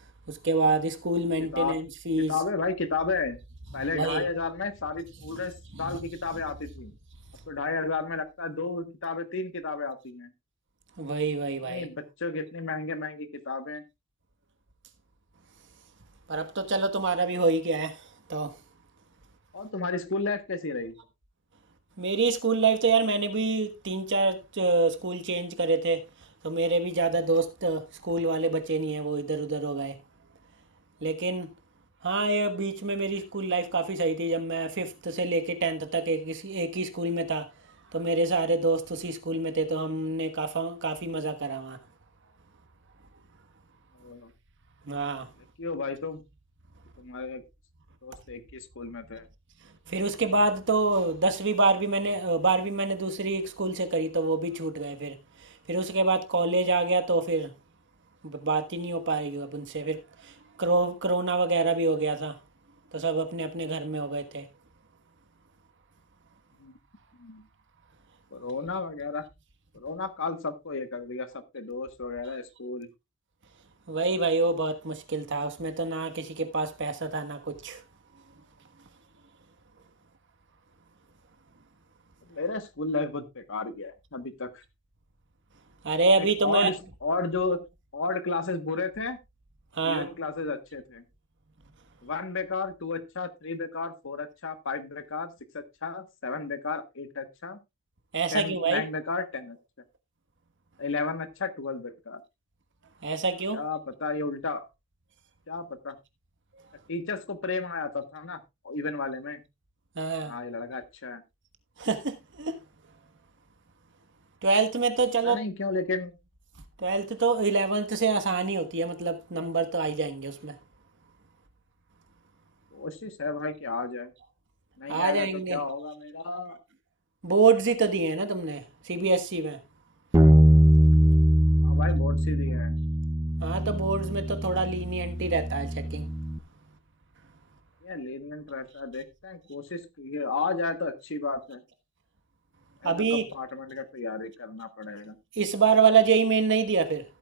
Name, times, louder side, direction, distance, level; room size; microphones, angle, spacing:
voice 1, 0.3-2.3 3.8-4.3 5.7-6.0 11.0-11.9 16.3-18.0 18.3-18.5 22.0-26.0 26.4-30.0 31.0-31.5 32.0-37.5 37.9-41.8 44.8-45.3 49.9-55.2 55.7-57.5 58.2-62.4 62.9-64.5 73.9-77.8 85.8-86.7 89.7-90.1 98.1-98.8 103.0-103.6 110.0-110.3 111.8-112.6 114.4-115.4 116.8-120.6 124.9-125.6 127.2-129.6 133.4-136.1 142.8-143.2 145.4-147.0, right 3 dB, 55° right, 1.3 m, -26 dB
voice 2, 1.4-1.8 2.2-3.4 3.7-6.9 7.5-10.3 11.6-13.8 19.5-20.9 44.0-44.3 45.6-46.2 47.0-47.4 48.0-49.3 66.6-66.7 67.2-67.4 68.3-69.3 69.7-72.9 82.3-84.6 86.2-86.8 87.0-87.6 87.9-89.2 89.8-91.0 92.0-97.6 98.3-99.6 100.8-102.2 103.5-104.7 105.5-106.0 106.9-109.4 110.2-111.2 115.2-116.1 122.7-124.1 124.8-126.6 131.6-132.8 137.8-141.6 142.8-145.2, left 4 dB, 60° left, 1.1 m, -32 dB
Bass guitar, 130.1-136.4, equal, 15° right, 0.6 m, -22 dB
15.5 x 8.6 x 2.3 m
head